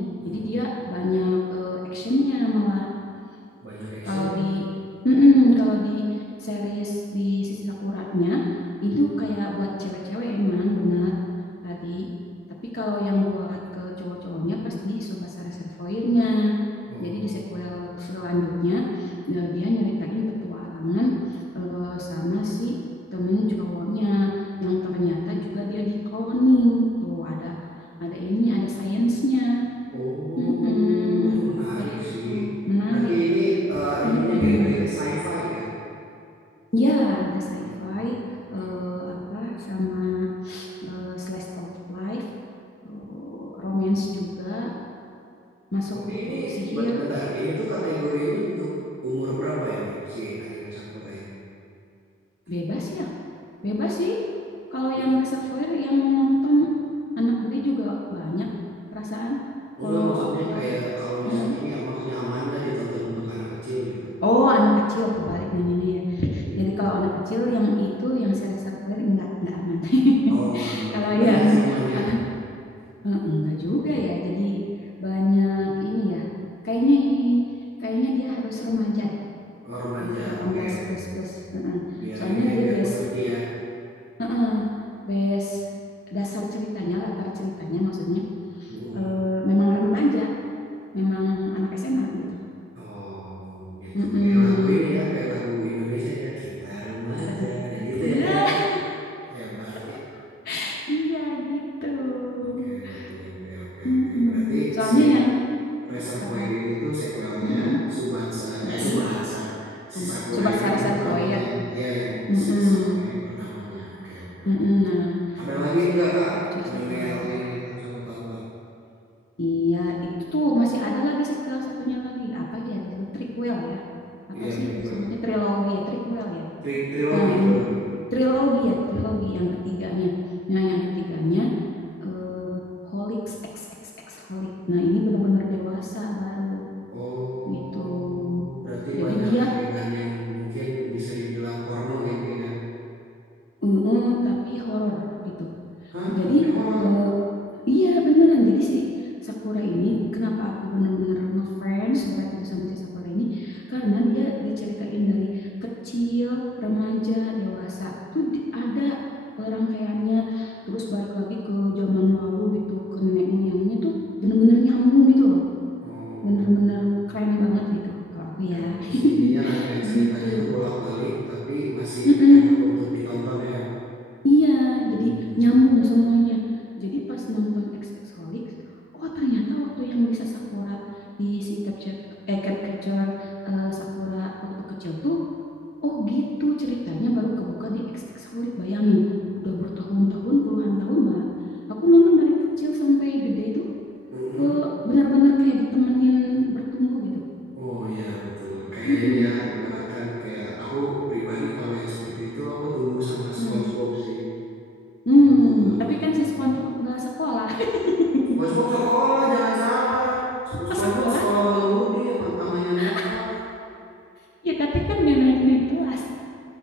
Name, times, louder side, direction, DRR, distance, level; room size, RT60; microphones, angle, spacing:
voice 1, 0.2-2.9 4.0-4.6 5.0-6.0 6.4-8.4 8.8-11.2 11.6-12.1 12.7-16.5 17.0-21.1 21.5-22.7 23.1-27.5 28.0-29.6 30.4-31.4 31.8-32.0 32.2-33.1 34.0-34.8 36.7-38.2 38.5-42.2 42.8-44.7 45.7-47.0 52.5-53.1 53.6-54.2 54.7-56.7 57.2-58.5 58.9-59.4 59.8-60.7 61.2-61.5 64.2-70.2 70.5-71.6 71.9-72.2 73.0-74.6 75.0-76.3 76.6-77.4 77.8-79.1 80.0-81.8 82.2-82.9 84.2-84.7 85.1-85.6 86.1-88.2 88.6-90.3 90.9-92.4 93.9-94.8 97.4-97.5 98.0-98.8 100.4-103.1 103.8-105.4 106.2-106.5 107.4-107.8 108.6-109.0 109.9-111.5 112.3-113.0 114.4-115.2 115.6-116.0 116.9-117.3 119.4-123.8 124.4-126.4 127.1-127.6 128.1-130.1 130.5-131.5 132.0-132.6 132.8-133.6 134.1-136.7 137.5-138.4 138.9-139.5 143.6-145.1 145.4-145.5 146.1-146.4 146.8-147.1 147.7-148.8 149.2-155.5 155.8-158.9 159.4-163.9 164.2-165.4 166.2-170.4 172.0-172.4 174.2-175.1 175.4-176.4 176.8-177.7 178.2-178.4 178.9-180.8 181.2-181.9 182.3-184.3 184.8-185.2 185.8-187.8 188.1-189.0 189.3-191.2 191.8-192.3 192.6-193.6 194.3-197.2 198.8-199.3 203.4-203.6 205.1-205.8 206.0-207.9 210.7-211.2 212.8-213.1 214.4-216.0, left 1 dB, 55° left, -3 dB, 0.9 m, -23 dB
voice 2, 3.6-4.5 16.9-17.7 29.9-32.5 32.8-35.7 37.5-38.7 45.9-51.3 54.9-55.1 59.8-64.1 66.4-66.6 70.3-72.1 79.6-81.2 81.9-83.5 88.7-89.1 92.8-98.6 99.3-100.1 102.6-105.1 105.8-112.7 112.9-114.5 115.4-118.5 124.3-125.1 126.6-127.8 136.9-142.6 145.9-147.0 165.8-166.4 168.5-173.7 174.9-175.5 194.1-194.5 197.5-204.3 205.2-206.4 208.4-213.3, equal, 65° right, -9 dB, 2.0 m, -28 dB
11.0 x 6.6 x 4.5 m, 2.5 s
head